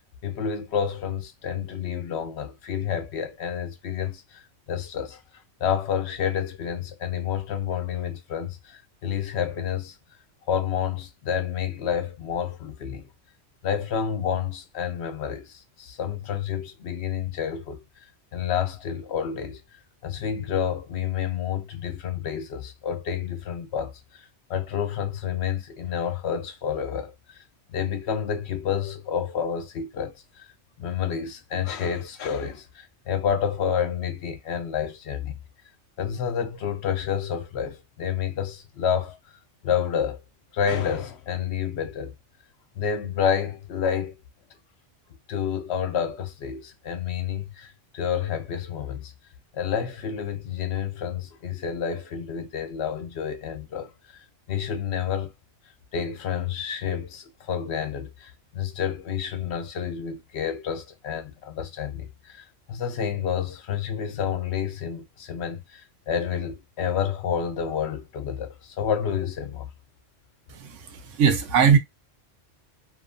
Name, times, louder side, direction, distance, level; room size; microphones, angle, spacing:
voice 1, 0.2-5.2 5.6-10.0 10.5-13.1 13.6-27.4 27.7-30.5 30.8-35.4 36.0-39.2 39.6-40.2 40.5-42.1 42.8-44.1 45.3-49.1 49.5-55.3 55.9-69.7, left 8 dB, 70° left, 0.8 m, -29 dB
voice 2, 70.5-71.8, right 7 dB, 90° right, 1.0 m, -20 dB
2.8 x 2.2 x 2.5 m
omnidirectional pair, 1.2 m